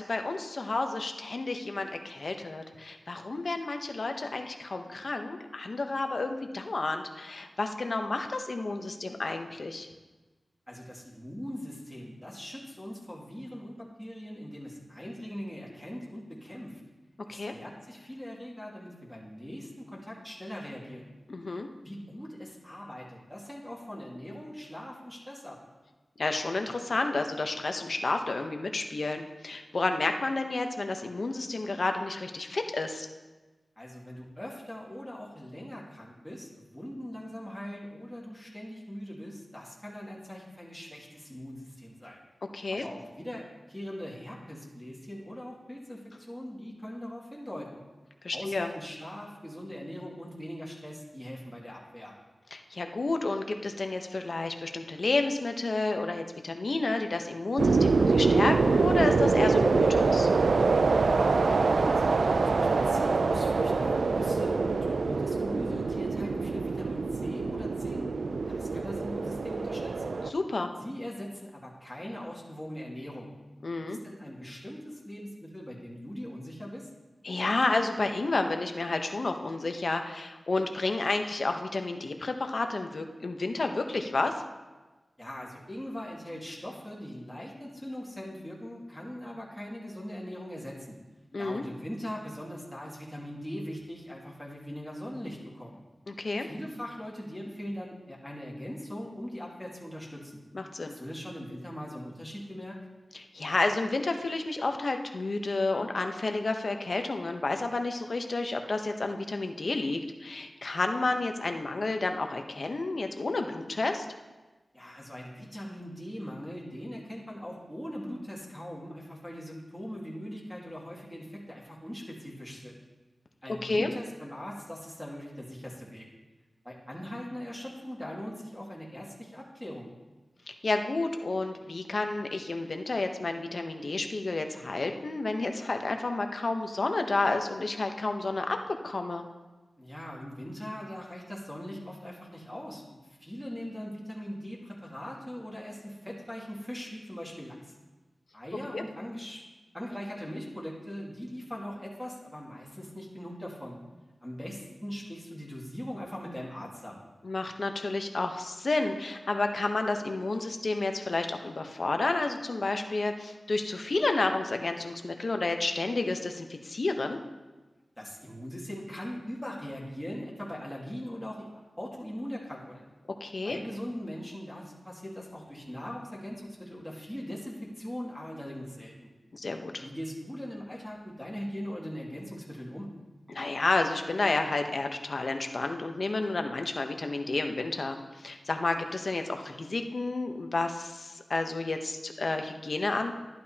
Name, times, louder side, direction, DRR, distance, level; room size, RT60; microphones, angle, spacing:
voice 1, 0.0-9.9 17.3-17.5 21.3-21.7 26.2-33.1 42.5-42.9 48.2-48.7 52.5-60.3 70.3-70.7 73.6-74.0 77.2-84.3 91.3-91.6 96.1-96.5 100.5-100.9 103.1-114.0 123.5-123.9 130.5-139.2 148.7-148.8 157.2-167.2 173.2-173.6 179.3-179.8 183.3-193.1, left 3 dB, 65° left, 5 dB, 0.9 m, -31 dB
voice 2, 10.7-16.8 17.3-21.1 21.8-25.6 33.8-42.2 42.7-47.8 48.3-52.1 61.0-70.1 70.8-73.3 73.9-76.9 85.2-91.0 91.4-95.8 96.4-100.4 100.8-102.8 114.7-122.7 123.4-126.1 126.6-129.9 139.8-142.8 143.2-147.7 148.3-149.4 149.7-153.8 154.2-156.9 168.0-172.9 173.4-179.1 179.8-182.9, equal, 5° left, -5 dB, 2.4 m, -41 dB
sound 1, 57.6-70.3, right 4 dB, 80° right, 0.3 m, -25 dB
12.0 x 10.5 x 2.9 m, 1.2 s
wide cardioid pair, 55°, 0 cm